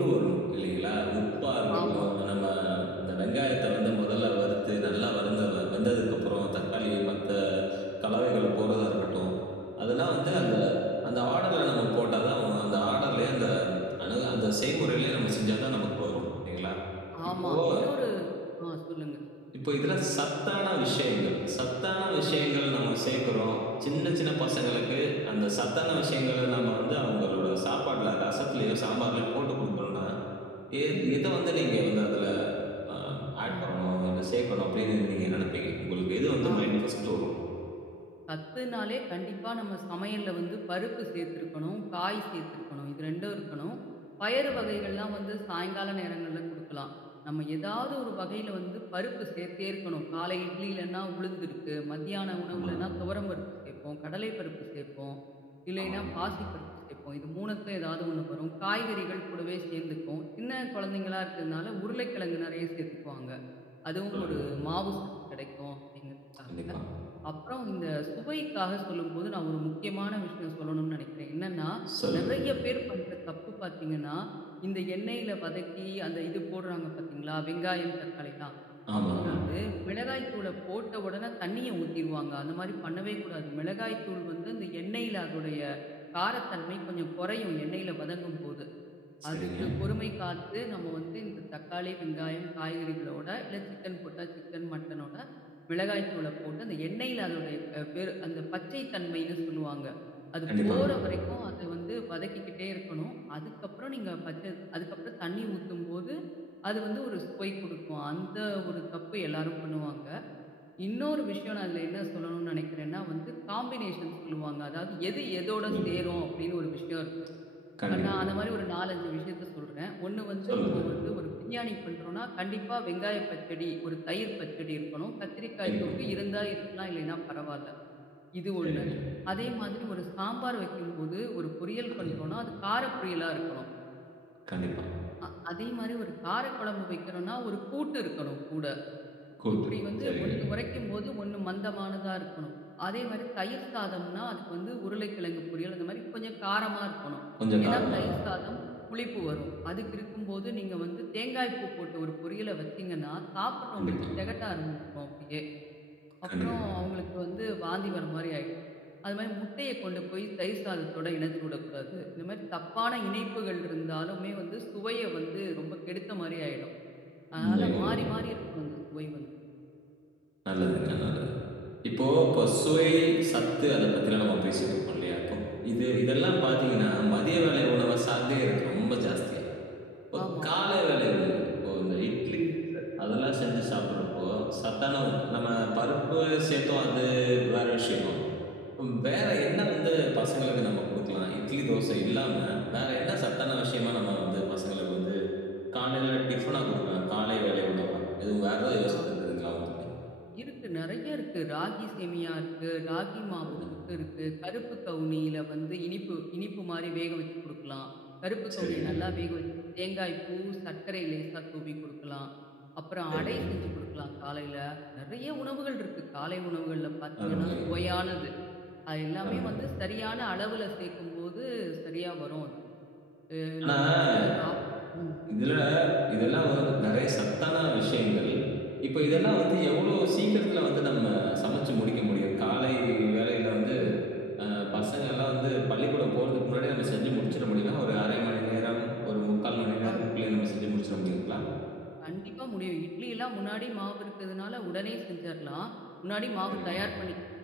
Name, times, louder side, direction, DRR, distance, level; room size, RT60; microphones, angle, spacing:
voice 1, 0.0-9.4 9.8-16.8 17.2-17.9 19.5-30.2 30.7-32.5 32.9-37.3 52.5-52.8 55.8-56.1 64.1-64.4 66.5-66.8 71.9-72.3 78.9-79.4 89.3-89.8 100.5-100.9 115.7-115.8 117.8-118.1 120.5-120.8 125.6-126.0 128.6-129.0 132.0-132.1 134.5-134.9 139.4-139.6 140.0-140.4 147.4-148.1 149.1-149.2 153.8-153.9 156.3-156.5 167.3-168.0 170.5-171.3 171.8-179.4 180.1-182.4 182.7-188.2 188.8-195.3 195.7-199.9 203.4-203.7 208.6-209.0 213.1-213.5 217.2-217.7 219.2-219.6 223.6-224.3 225.3-228.5 228.8-234.0 234.4-241.5 246.5-246.8, right 1 dB, 25° right, -4 dB, 1.9 m, -29 dB
voice 2, 1.7-2.1 6.6-6.7 10.3-10.6 17.1-18.3 18.6-19.2 22.2-22.4 25.9-26.0 29.6-29.9 30.9-31.1 33.5-33.7 36.4-36.7 38.3-43.8 44.2-46.9 47.2-55.2 55.7-56.6 57.1-63.4 63.8-65.0 65.3-66.6 67.2-71.8 72.1-74.3 74.6-78.5 78.9-85.8 86.1-88.7 89.2-95.3 95.7-99.9 100.3-104.9 105.2-106.2 106.6-110.2 110.8-117.1 117.9-125.7 126.0-127.7 128.3-128.9 129.3-133.6 135.2-138.8 139.5-147.2 147.6-148.6 148.9-155.4 156.2-158.5 159.0-166.7 167.3-169.3 180.2-180.5 182.4-182.6 189.7-189.8 198.9-199.1 200.3-203.6 203.9-207.9 208.2-209.4 209.8-212.3 212.8-218.3 218.9-222.6 223.3-224.6 224.9-225.2 229.1-229.3 233.8-234.0 234.7-234.9 237.3-237.4 239.8-240.0 242.0-245.7 246.0-247.1, equal, 5° left, 2 dB, 0.8 m, -36 dB
10.5 x 5.7 x 8.3 m, 2.9 s
head